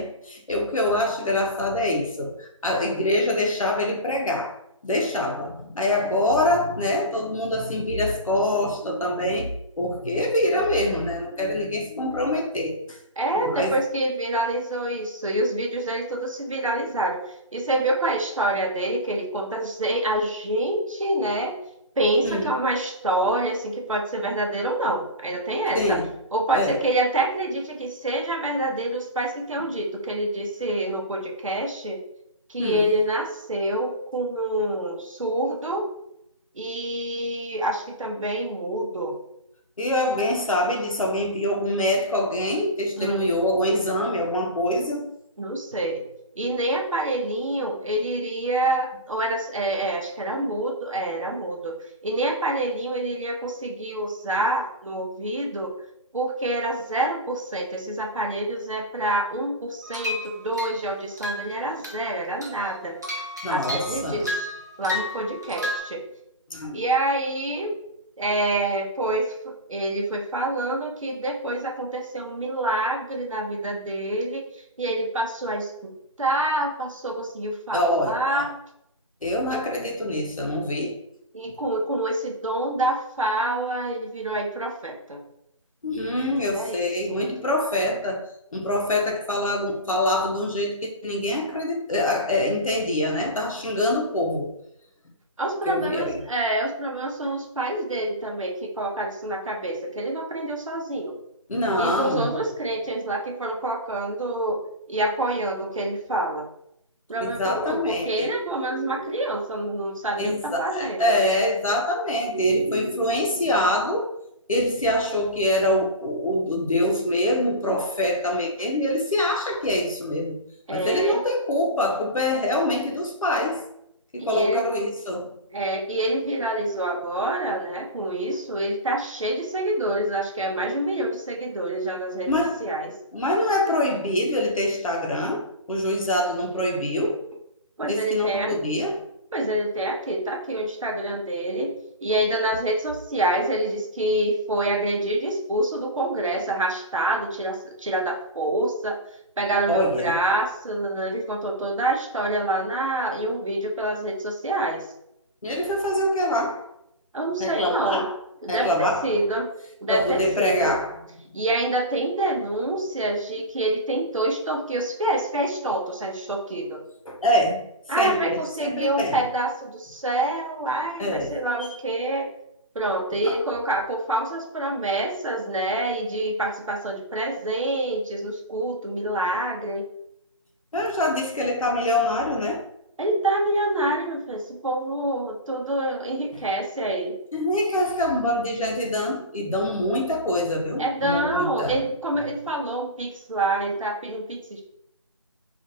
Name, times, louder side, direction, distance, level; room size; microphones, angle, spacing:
voice 1, 0.0-4.5 4.8-13.0 13.4-13.7 22.2-22.5 25.7-26.1 26.5-26.8 32.6-32.9 39.8-45.1 63.4-64.3 66.5-66.8 77.7-78.5 79.2-81.0 85.8-88.2 88.5-94.5 95.7-96.2 101.5-102.4 107.2-109.1 110.2-114.1 114.5-120.4 120.7-123.6 124.1-125.4 132.3-132.6 133.1-137.1 137.8-139.0 149.7-150.2 155.4-156.7 157.4-158.1 158.5-159.1 159.9-160.9 167.1-167.6 168.0-169.2 171.0-171.3 173.2-173.4 180.7-182.6 187.3-191.8, left 1 dB, 85° left, 0.8 m, -25 dB
voice 2, 13.2-17.2 17.5-21.5 22.0-26.0 26.3-32.0 32.5-35.9 36.5-39.2 43.0-43.3 45.4-46.0 46.4-51.7 52.0-55.7 56.1-63.0 63.5-64.4 64.8-66.0 66.7-67.7 68.2-78.6 79.5-79.6 81.3-85.2 86.5-86.8 87.1-87.2 95.4-101.2 101.8-104.6 104.9-106.4 107.1-111.2 120.7-121.2 124.2-124.7 125.5-132.9 137.8-138.6 139.3-141.7 142.0-149.0 149.4-154.9 157.1-158.1 158.4-159.5 159.8-160.7 161.3-166.8 167.9-172.3 172.7-179.8 183.0-187.2 190.8-194.6, right 1 dB, 70° right, 0.7 m, -26 dB
sound 1, 59.8-60.8 61.2-61.5 61.8-62.1 62.4-65.8, left 1 dB, 35° right, 0.5 m, -32 dB
2.9 x 2.5 x 2.6 m
figure-of-eight pair, 175°, 17 cm